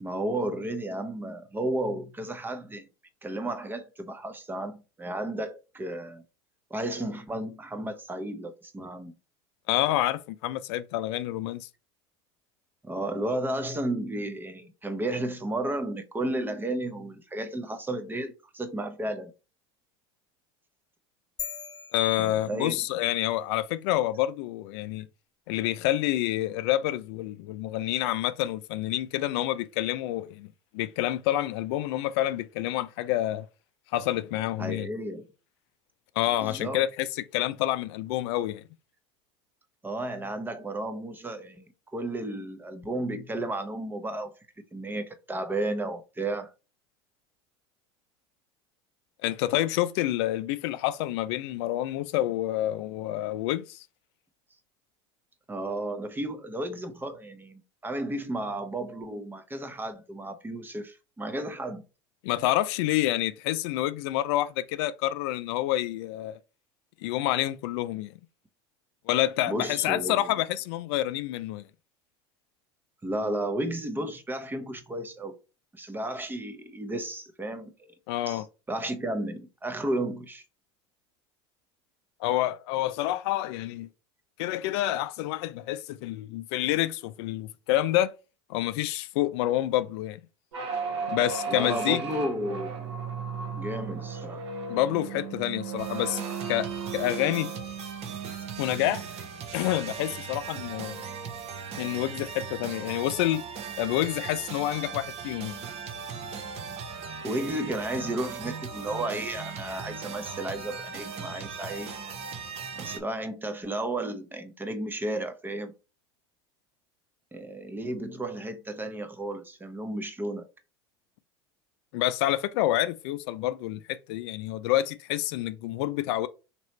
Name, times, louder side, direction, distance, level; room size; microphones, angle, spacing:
voice 1, 0.0-2.9 3.2-6.2 6.7-9.1 12.8-19.3 22.2-22.8 34.6-35.3 36.4-36.9 39.8-44.3 44.7-46.5 55.5-61.8 69.5-70.3 73.0-75.4 75.7-77.9 78.3-78.4 78.7-80.4 91.5-92.9 93.6-94.4 107.2-111.9 112.8-115.7 117.3-120.5, right 1 dB, 15° right, 0.7 m, -33 dB
voice 2, 9.7-11.7 21.9-25.1 25.5-33.5 33.9-34.9 36.2-38.6 49.2-53.8 62.2-66.4 67.0-68.2 69.1-71.6 78.1-78.5 82.2-83.9 84.4-88.1 88.5-90.2 91.1-92.0 94.7-96.2 96.5-97.5 98.6-99.0 99.5-101.0 101.8-103.4 103.8-105.6 121.9-126.3, left 14 dB, 70° left, 0.4 m, -28 dB
sound 1, 21.4-23.1, left 8 dB, 30° left, 1.1 m, -41 dB
sound 2, 90.5-99.3, right 5 dB, 85° right, 1.0 m, -35 dB
sound 3, 95.8-113.0, right 6 dB, 45° right, 0.8 m, -39 dB
3.1 x 2.9 x 4.1 m
hypercardioid pair, 90°, 14 cm